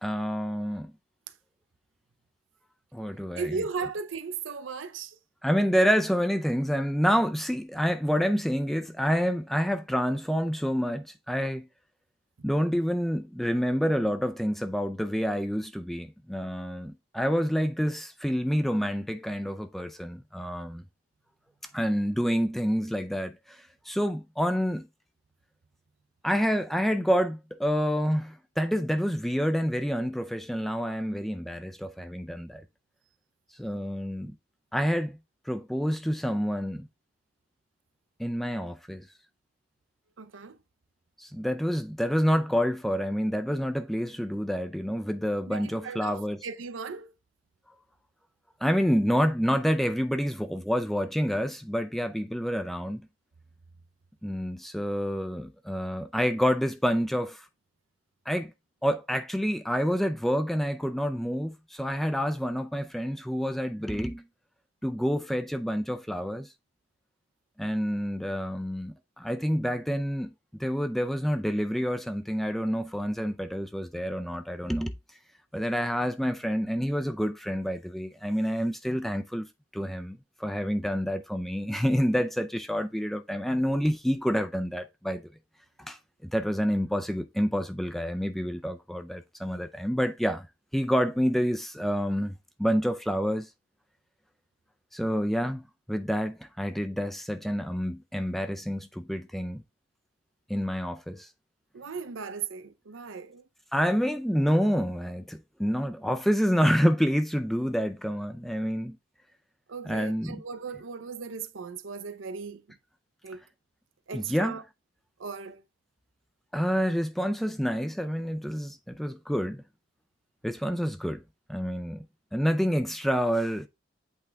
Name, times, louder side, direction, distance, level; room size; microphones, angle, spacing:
voice 1, 0.0-0.9 2.9-3.6 5.4-11.7 12.4-20.8 21.7-24.9 26.2-32.6 33.6-34.4 34.7-35.2 35.5-36.9 38.2-39.1 41.2-46.4 48.6-53.1 54.2-57.4 58.3-58.5 58.8-64.2 64.8-66.5 67.6-70.3 70.6-74.9 75.5-79.5 79.7-85.2 85.9-90.5 90.7-93.5 94.9-99.6 100.5-101.3 103.7-109.0 109.9-110.4 114.1-114.6 116.5-119.6 120.4-121.2 121.5-122.1 122.3-123.7, equal, ahead, 0.3 m, -28 dB
voice 2, 3.3-5.2 12.4-12.5 40.2-40.6 45.5-47.1 101.7-103.4 109.7-112.8 113.2-113.4 114.1-114.6 115.2-115.6, right 5 dB, 90° right, 0.7 m, -37 dB
8.1 x 3.4 x 3.4 m
head